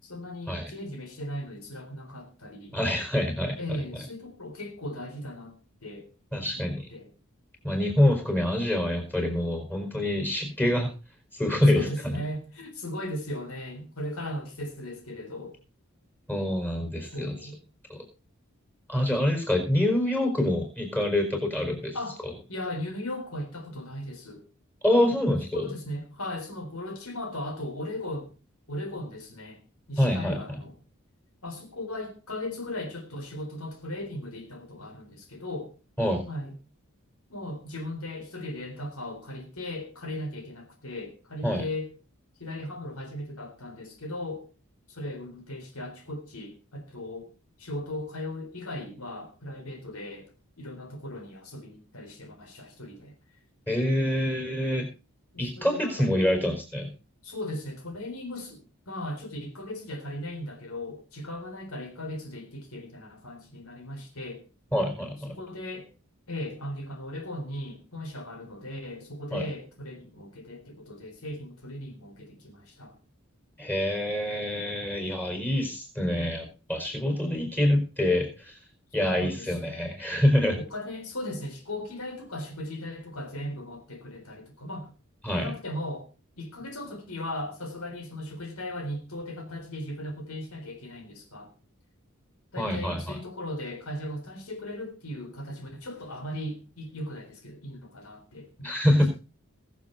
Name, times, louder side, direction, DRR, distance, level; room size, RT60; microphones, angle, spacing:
voice 1, 0.0-2.8 3.6-5.6 5.8-6.1 6.4-6.6 6.9-7.1 11.7-15.5 17.1-17.6 21.9-22.2 22.5-24.4 25.0-25.1 25.5-28.3 28.7-29.6 29.9-30.7 31.4-35.7 36.3-36.6 37.3-41.9 42.4-44.5 44.9-47.3 47.6-50.3 50.6-53.2 54.0-54.3 55.3-56.1 57.2-64.4 65.3-65.9 66.3-72.9 76.0-76.4 79.0-79.7 80.5-84.9 85.3-86.1 86.4-91.5 92.5-98.9, left 1 dB, 80° left, 3 dB, 4.1 m, -37 dB
voice 2, 2.7-3.5 6.3-6.9 7.6-10.9 11.3-11.8 16.3-17.3 17.9-18.0 18.9-22.0 24.8-25.7 30.0-30.4 36.0-36.2 41.4-41.6 53.7-54.9 55.4-56.9 64.7-65.4 69.3-69.4 73.6-78.5 78.9-80.6 85.2-85.5 92.6-93.2 98.6-99.1, left 1 dB, 10° left, 3 dB, 4.8 m, -26 dB
21.5 x 7.6 x 4.1 m, 0.32 s
head